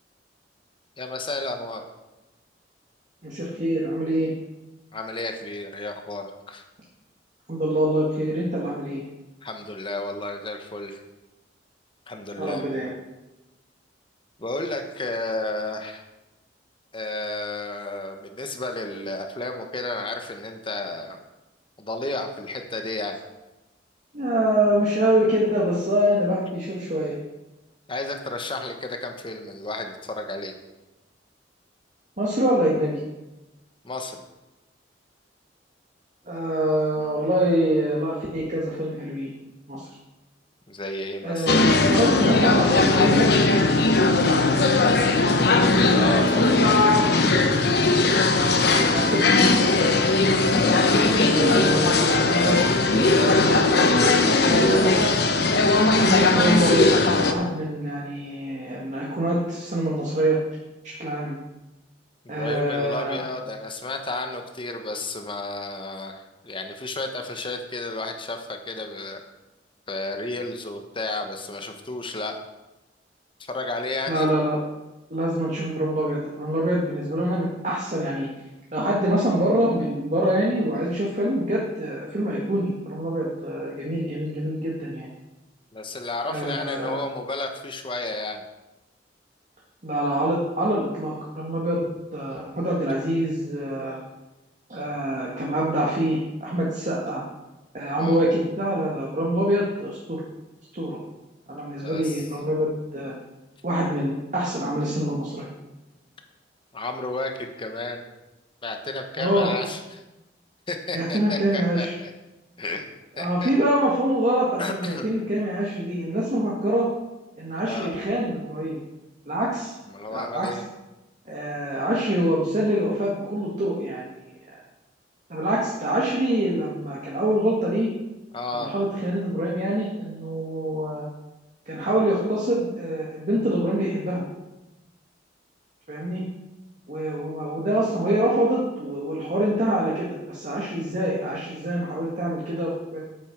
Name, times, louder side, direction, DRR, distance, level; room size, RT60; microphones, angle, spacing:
voice 1, 1.0-1.8 4.9-6.6 9.4-11.0 12.1-12.7 14.4-16.0 16.9-21.2 21.8-23.2 27.9-30.5 33.8-34.2 40.7-41.5 45.9-46.9 48.6-49.0 51.1-51.4 62.2-69.2 69.9-72.4 73.4-74.3 85.7-88.4 97.9-98.3 101.8-102.2 106.7-108.0 108.6-110.0 110.7-112.1 112.6-112.9 113.2-113.5 114.6-115.1 117.6-118.0 119.9-120.6 128.3-128.7, left 2 dB, 30° left, 5 dB, 1.1 m, -32 dB
voice 2, 3.2-4.3 7.5-9.0 12.4-12.9 24.1-27.2 32.2-33.0 36.3-39.3 39.7-39.9 41.2-43.4 48.9-49.5 51.3-52.6 52.9-54.1 54.4-55.0 56.0-60.4 60.8-61.4 62.3-63.2 74.1-74.6 75.1-78.3 78.7-85.1 86.3-87.0 89.8-91.9 92.1-94.0 94.7-97.2 97.7-100.2 100.7-101.0 101.5-103.1 103.6-105.5 109.2-109.5 110.9-111.9 113.1-116.9 117.4-118.8 119.3-119.7 120.1-120.5 121.3-124.0 125.3-127.9 128.5-131.1 131.7-134.2 135.9-136.2 136.9-143.0, right 1 dB, 45° right, -4 dB, 1.9 m, -25 dB
sound 1, 41.5-57.3, left 3 dB, 65° left, 1.0 m, -19 dB
9.2 x 8.6 x 6.0 m, 1.0 s
head